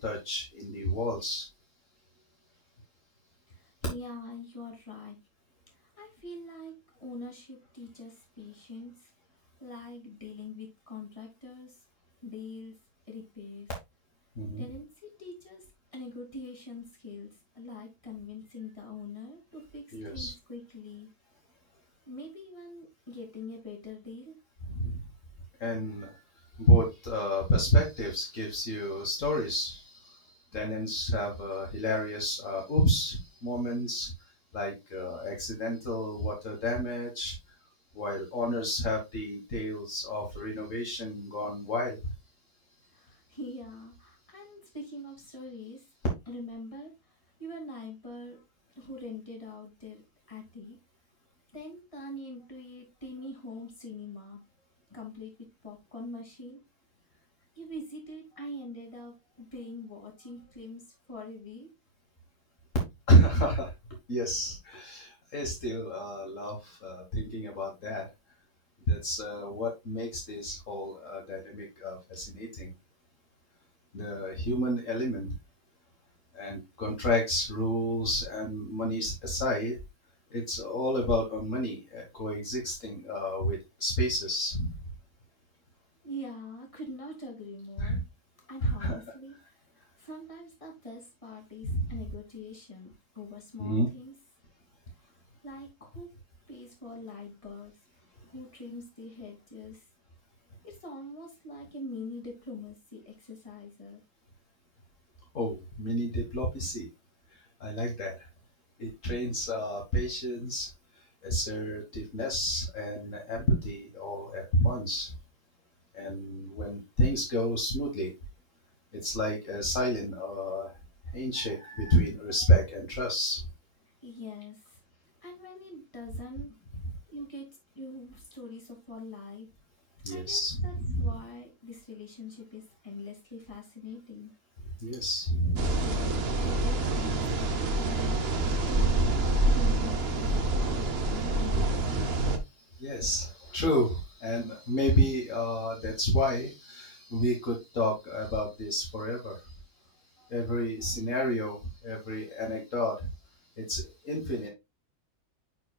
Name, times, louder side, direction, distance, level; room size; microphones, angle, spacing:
voice 1, 0.0-1.5 14.4-14.7 19.9-20.3 24.7-25.0 25.6-26.2 26.6-34.1 34.5-37.3 38.0-42.1 63.1-63.7 64.1-68.1 68.9-72.7 73.9-75.3 76.3-79.8 80.3-84.7 87.8-88.0 88.6-89.0 91.6-91.8 93.6-93.9 105.3-106.9 107.6-108.3 108.8-110.7 111.2-115.1 115.9-118.1 118.9-120.7 121.1-123.5 130.0-131.1 134.8-135.8 139.7-139.8 142.7-149.6 150.3-153.1 153.6-154.5, equal, 55° left, 1.8 m, -30 dB
voice 2, 3.5-5.2 6.0-9.1 9.6-11.8 12.2-12.8 13.1-13.7 14.6-15.6 15.9-21.1 22.1-24.4 42.9-45.8 46.3-48.4 48.8-50.0 50.3-50.8 51.5-55.3 55.6-56.6 57.1-57.2 57.5-61.7 86.0-88.0 88.5-94.1 95.0-95.1 95.4-96.1 96.5-97.8 98.2-99.9 100.6-104.0 124.0-124.8 125.2-126.6 127.1-127.5 127.7-129.5 130.1-134.3 135.7-139.1 139.5-141.9 150.2-150.3 150.8-150.9 152.0-152.4, left 2 dB, 20° left, 2.6 m, -44 dB
sound 1, 135.6-142.4, right 2 dB, 45° right, 1.0 m, -27 dB
10.0 x 4.7 x 2.3 m
omnidirectional pair, 1.6 m